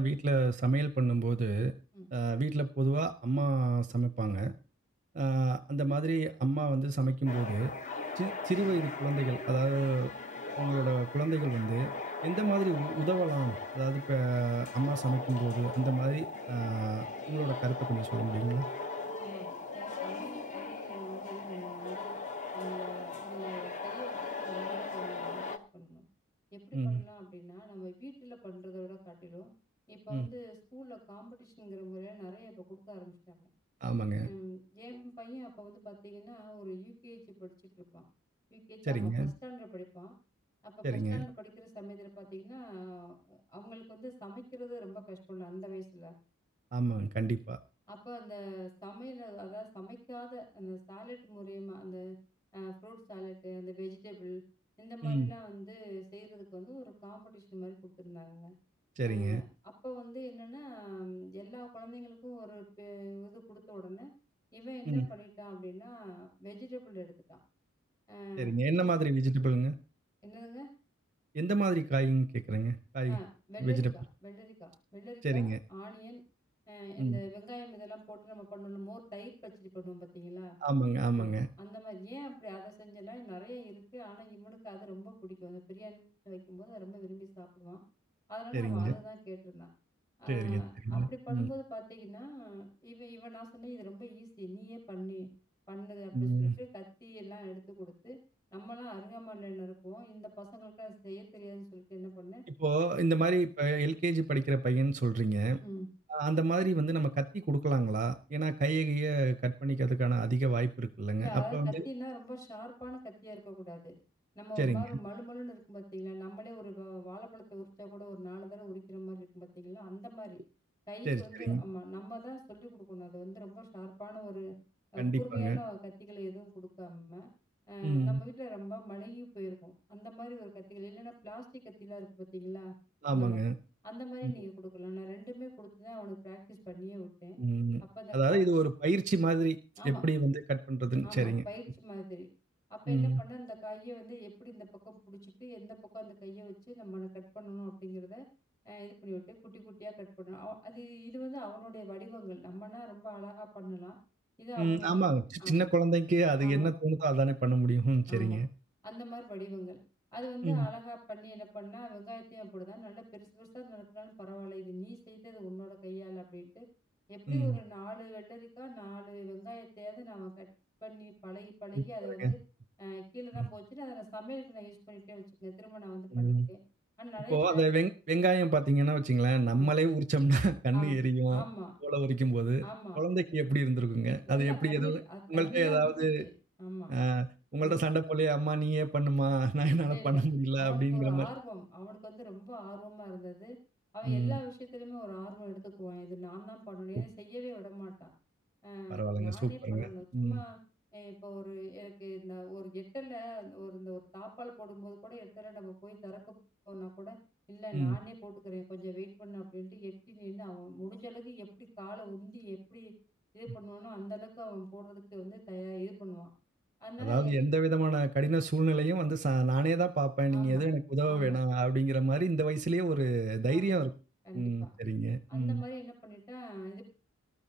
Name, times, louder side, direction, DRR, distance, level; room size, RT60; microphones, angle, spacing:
voice 1, 0.0-1.7 2.1-4.5 5.1-7.7 8.2-10.1 10.6-11.9 12.2-18.7 26.7-27.0 30.1-30.3 33.8-34.3 38.9-39.3 40.8-41.2 46.7-47.6 55.0-55.3 59.0-59.4 64.9-65.1 68.4-69.7 71.3-73.2 73.6-73.9 75.2-75.6 77.0-77.2 80.6-81.5 88.5-88.9 90.3-91.5 96.1-96.6 102.6-105.6 106.1-111.9 114.6-114.8 121.1-121.6 125.0-125.6 127.8-128.2 133.0-133.5 134.2-134.3 137.4-137.8 138.1-139.6 139.8-141.4 142.9-143.2 154.6-158.5 160.4-160.7 167.3-167.6 171.7-172.3 176.1-176.5 177.3-181.4 181.8-182.6 183.0-185.0 185.3-186.2 186.9-187.3 187.5-191.3 194.0-194.4 196.9-197.0 198.9-200.4 207.7-208.0 217.0-223.9 224.3-225.6, right 3 dB, 35° right, 10 dB, 0.5 m, -29 dB
sound 1, 7.3-25.6, left 3 dB, 35° left, 0.9 m, -39 dB
voice 2, 19.2-22.2 22.5-26.0 26.5-29.5 29.9-33.5 34.2-38.0 38.5-40.2 40.6-46.1 47.9-52.2 52.5-54.4 54.8-58.6 59.0-64.1 64.5-67.4 68.1-69.0 70.2-70.7 73.1-76.2 76.7-80.6 81.1-87.8 88.3-89.7 90.2-95.3 95.7-98.2 98.5-102.4 105.6-105.9 111.2-114.0 114.3-120.4 120.9-124.5 124.9-127.3 127.7-132.7 133.1-133.4 133.8-137.4 138.0-138.5 139.8-140.0 141.0-142.3 142.7-148.3 148.6-154.0 154.4-155.1 155.4-155.6 156.4-156.7 158.1-158.4 158.8-159.8 160.1-166.7 167.1-170.5 170.8-172.4 172.8-176.6 177.0-177.7 179.6-179.7 180.7-181.0 181.3-181.8 182.6-183.0 184.3-186.3 186.6-186.9 187.6-187.8 189.8-190.2 190.6-193.6 193.9-198.1 198.6-200.6 200.9-207.2 207.5-213.0 213.3-216.3 216.8-217.4 220.3-220.6 221.1-221.4 223.5-223.8 224.2-224.7 225.3-226.8, equal, 15° left, 1 dB, 4.6 m, -45 dB
18.5 x 13.0 x 2.8 m, 0.35 s
head